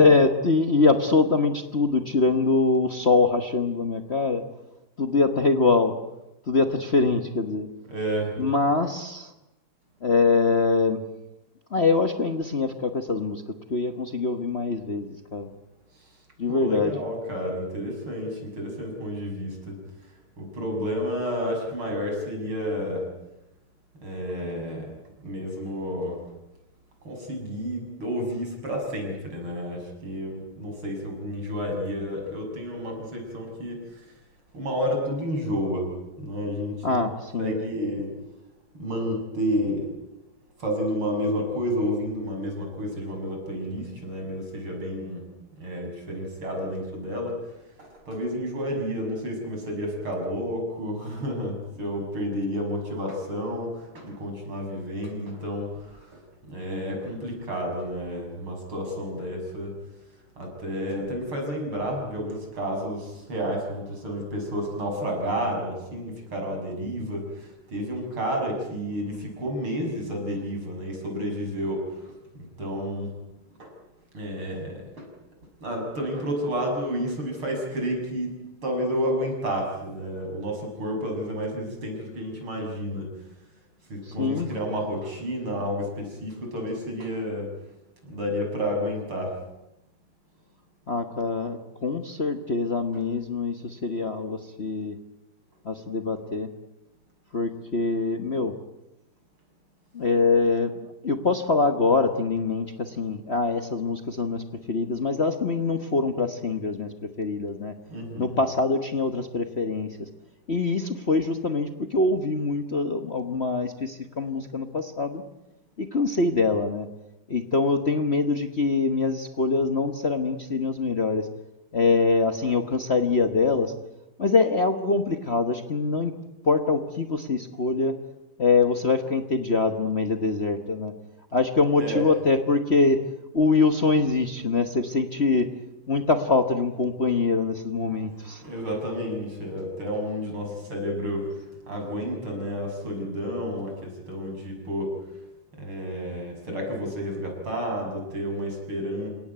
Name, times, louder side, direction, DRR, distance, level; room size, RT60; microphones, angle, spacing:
voice 1, 0.0-4.4 5.0-5.9 6.5-7.7 8.4-9.3 10.0-11.0 11.7-13.4 13.7-15.5 16.4-17.0 36.8-37.5 84.1-84.5 90.9-95.0 95.6-96.5 97.3-98.5 99.9-106.9 107.2-107.8 108.2-110.1 110.5-115.2 115.8-116.9 117.3-121.3 121.7-123.7 124.2-126.1 126.4-127.9 128.4-130.9 131.3-133.0 133.3-135.5 135.9-138.4, left 3 dB, 35° left, 7 dB, 1.2 m, -24 dB
voice 2, 7.9-8.4 16.0-16.1 16.5-19.8 20.0-23.1 24.0-24.9 25.2-26.2 27.0-34.1 34.5-35.9 36.2-37.0 37.4-38.1 38.8-39.9 40.6-45.2 45.6-47.4 47.8-59.8 60.4-72.1 72.6-73.1 73.6-73.7 74.1-75.1 75.6-83.1 83.9-87.5 88.0-89.4 107.9-108.4 131.8-132.0 138.2-144.9 145.6-149.1, equal, 70° right, 2 dB, 7.3 m, -30 dB
29.0 x 18.0 x 9.4 m, 0.91 s
omnidirectional pair, 2.4 m